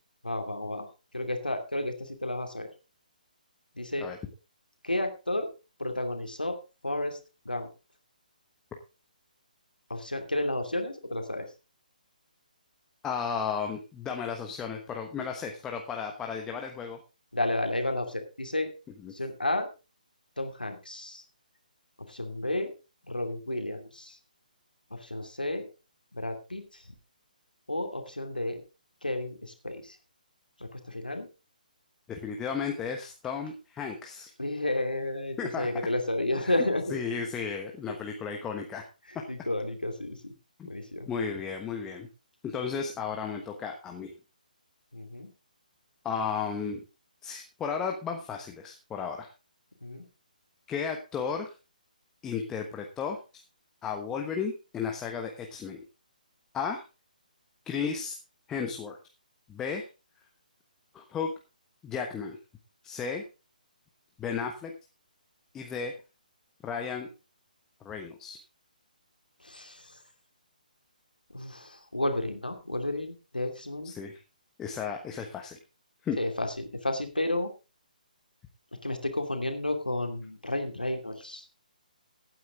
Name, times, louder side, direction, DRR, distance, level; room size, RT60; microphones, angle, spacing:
voice 1, 0.2-0.9 1.1-2.7 3.8-4.1 4.8-5.5 5.8-6.6 6.8-7.2 7.4-7.7 9.9-11.5 17.3-18.7 19.1-19.7 20.4-21.2 22.1-22.7 23.1-24.2 24.9-25.7 26.1-26.8 27.7-28.6 29.0-30.0 30.6-31.3 34.4-37.0 39.1-40.3 40.6-41.1 44.9-45.3 49.8-50.0 69.4-69.9 71.3-73.9 76.2-76.5 76.8-77.5 78.8-81.4, left 1 dB, 80° left, 5 dB, 2.6 m, -32 dB
voice 2, 13.0-17.0 19.0-19.1 32.1-34.3 35.4-35.7 36.4-36.5 36.9-38.8 40.6-40.7 41.1-42.1 42.4-44.1 46.0-46.8 47.2-49.3 50.7-51.5 52.2-53.2 53.8-55.8 56.5-56.8 57.7-58.2 58.5-59.0 59.5-59.8 60.9-61.3 61.8-62.4 62.8-63.2 64.2-64.7 65.5-65.9 66.6-67.1 67.8-68.4 73.8-74.2 74.6-75.6 76.0-76.2, left 6 dB, 10° left, 2 dB, 1.2 m, -34 dB
15.5 x 9.4 x 3.6 m, 0.30 s
figure-of-eight pair, 135°, 5 cm